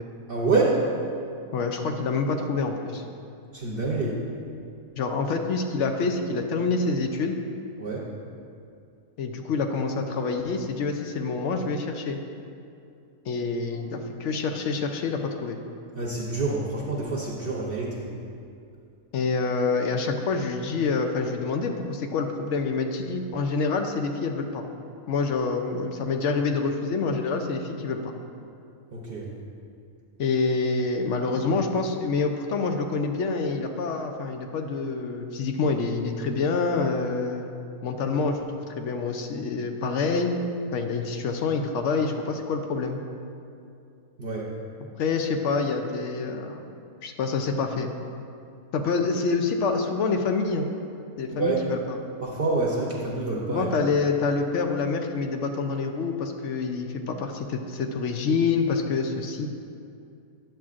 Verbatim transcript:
Ah ouais? Ouais, je crois qu'il a même pas trouvé en plus. C'est une dinguerie. Genre, en fait, lui, ce qu'il a fait, c'est qu'il a terminé ses études Ouais. et du coup, il a commencé à travailler. Il s'est dit, vas-y, c'est le moment, je vais chercher. Et il a fait que chercher, chercher, il n'a pas trouvé. Ah, c'est dur, hein. Franchement, des fois, c'est dur, la vérité. Et, euh, et à chaque fois, je lui dis, euh, enfin, je lui ai demandé pourquoi c'est quoi le problème. Il m'a dit, en général, c'est les filles, elles veulent pas. Moi, je, ça m'est déjà arrivé de refuser, mais en général, c'est les filles qui veulent pas. Ok. Et malheureusement, je pense, mais pourtant, moi, je le connais bien et il a pas, enfin, il a pas de, physiquement, il est, il est très bien. euh, mentalement, je le trouve très bien, moi aussi, pareil. Enfin, il a une situation, il travaille, je vois pas c'est quoi le problème. Ouais. Après, je sais pas, il y a des, euh, je sais pas, ça s'est pas fait. Ça peut, c'est aussi pas, souvent les familles, hein. C'est les familles qui Ouais. veulent pas. Parfois, ouais, c'est vrai que les familles veulent pas Souvent, et t'as tout. les, t'as le père ou la mère qui met des bâtons dans les roues parce qu'il fait pas partie de cette origine, parce que ceci.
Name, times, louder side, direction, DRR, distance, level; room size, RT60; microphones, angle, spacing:
voice 1, 0.3-0.8 3.5-4.1 7.8-8.0 15.9-18.1 28.9-29.2 44.2-44.5 51.4-51.6 52.2-53.7, right 3 dB, 50° right, -4 dB, 0.8 m, -27 dB
voice 2, 1.5-3.0 5.0-7.4 9.2-12.2 13.3-15.6 19.1-24.6 25.1-28.1 30.2-37.5 37.8-38.5 38.8-40.3 40.7-43.0 45.0-46.6 47.0-47.9 48.7-50.7 51.2-52.0 53.5-59.5, left 4 dB, 65° left, 4 dB, 0.8 m, -27 dB
10.0 x 7.2 x 2.4 m, 2.5 s
omnidirectional pair, 1.5 m